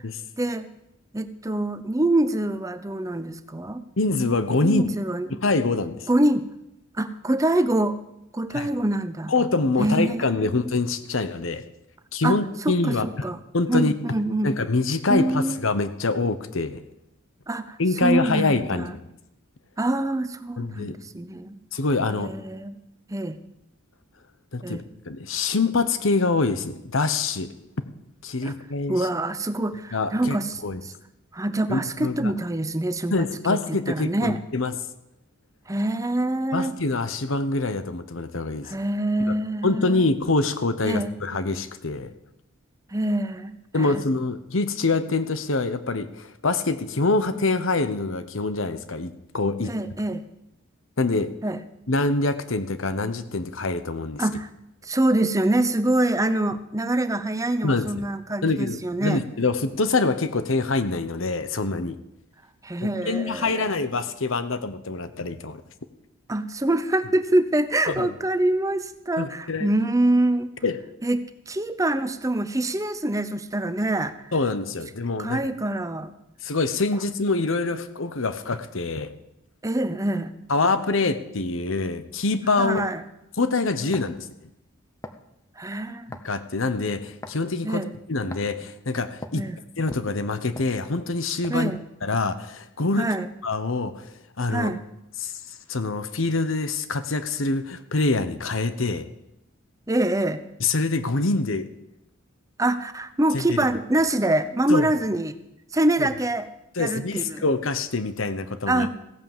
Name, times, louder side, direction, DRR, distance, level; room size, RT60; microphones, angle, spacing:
voice 1, 0.4-0.7 1.1-3.8 4.6-5.4 6.1-6.4 6.9-8.0 8.3-9.3 9.8-10.5 12.2-12.4 12.6-13.4 13.7-14.5 15.1-15.6 17.5-18.9 19.8-21.6 22.1-22.8 23.1-23.4 24.6-24.8 28.4-28.5 28.9-30.9 31.3-34.4 35.7-36.7 38.6-40.1 40.8-41.2 42.9-44.0 49.6-50.2 51.4-51.6 54.2-54.5 54.8-59.2 62.6-63.7 66.3-70.5 71.0-74.1 75.2-76.2 79.6-80.3 82.6-83.0 85.6-86.1 87.6-87.9 89.3-89.6 91.5-91.8 93.0-93.3 94.5-94.8 99.9-100.4 102.6-105.3 105.7-106.5 106.8-107.4 108.7-108.9, right 1 dB, 15° right, 12 dB, 0.7 m, -25 dB
voice 2, 4.0-4.8 5.3-6.1 8.5-8.7 9.3-11.6 12.1-13.1 13.5-13.9 14.4-16.8 17.8-19.0 20.6-21.0 21.7-22.3 24.5-27.5 28.2-29.0 29.9-30.4 30.6-30.8 31.7-32.3 33.1-34.8 36.5-38.7 39.3-39.4 39.6-42.1 43.7-49.7 51.0-51.3 51.9-54.2 57.6-57.9 58.4-62.0 62.8-65.6 67.9-68.1 69.2-69.7 70.6-70.8 74.3-75.4 76.4-79.1 80.5-82.8 83.4-84.3 86.2-89.4 89.8-91.7 92.0-93.1 93.4-94.1 94.4-94.7 95.2-95.3 95.7-99.1 100.6-101.7 103.5-103.6 104.7-104.8 106.8-108.9, left 3 dB, 70° left, 12 dB, 1.1 m, -25 dB
sound 1, 82.8-83.0 83.9-84.2 85.0-85.3 86.1-86.4 87.2-87.4 88.3-88.6 89.2-89.4 89.9-91.1 91.4-91.6 92.1-92.4, left 1 dB, 15° left, 0.8 m, -39 dB
16.0 x 9.0 x 7.4 m, 0.87 s
head